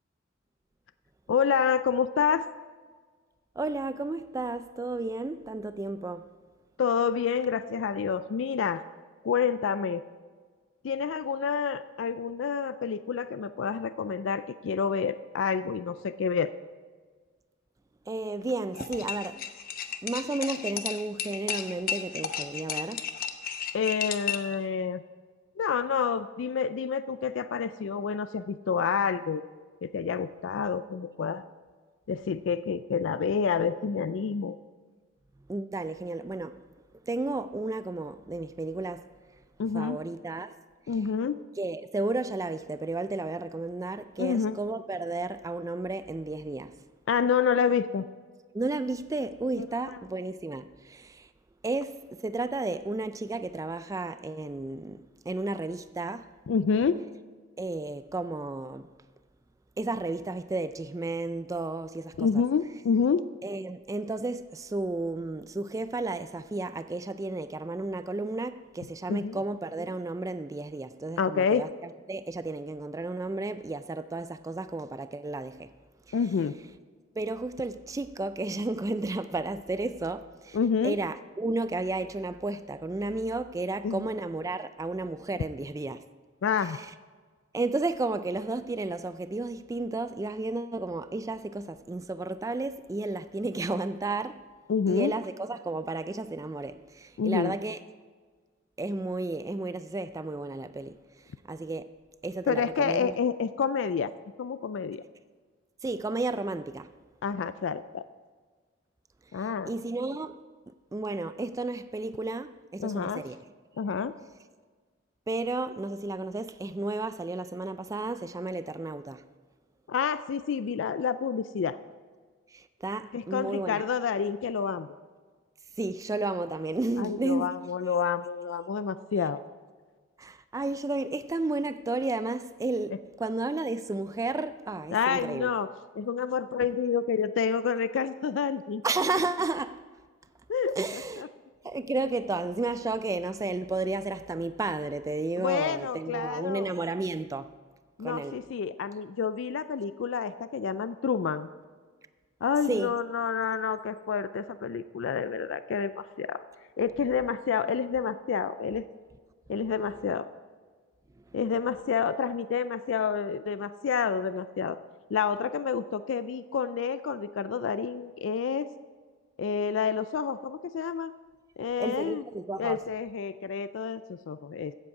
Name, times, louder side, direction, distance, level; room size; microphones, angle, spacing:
voice 1, 1.3-2.5 6.8-8.8 9.2-10.0 10.8-16.5 23.7-25.0 25.6-29.4 29.8-31.4 32.1-34.6 39.6-40.0 40.9-41.4 44.2-44.6 47.1-48.1 49.6-49.7 56.5-57.0 62.2-63.2 69.1-69.4 71.2-71.7 76.1-76.5 80.5-80.9 83.8-84.1 86.4-86.8 94.7-95.1 97.2-97.6 102.5-104.1 104.4-105.0 107.2-108.1 109.3-109.7 112.8-113.2 113.8-114.1 119.9-121.8 123.1-124.9 127.0-129.4 134.9-135.7 136.0-138.8 140.5-141.3 145.4-146.7 148.0-151.5 152.4-156.4 156.8-158.9 159.5-160.3 161.3-164.8 165.1-168.7 169.4-171.1 171.6-172.2 172.6-174.7, left 6 dB, 75° left, 0.4 m, -28 dB
voice 2, 3.6-6.3 18.1-19.4 20.0-23.1 35.5-36.6 37.1-39.0 39.7-40.6 41.6-46.8 48.5-51.3 51.6-52.0 52.2-56.3 57.6-58.9 59.8-62.3 63.4-71.7 72.1-75.7 76.1-76.2 77.2-80.6 80.8-86.0 86.6-86.7 87.5-94.4 94.9-97.8 98.8-101.0 101.5-101.9 102.2-103.2 105.8-106.9 109.7-110.4 110.9-113.4 115.3-119.2 122.5-123.8 125.8-127.5 130.2-132.9 133.2-135.5 138.8-139.8 140.8-141.2 141.6-147.5 148.0-148.4 152.7-152.9 171.8-172.8, right 2 dB, 15° right, 0.3 m, -32 dB
sound 1, 18.7-24.5, left 7 dB, 50° left, 0.8 m, -33 dB
15.0 x 7.8 x 4.8 m
head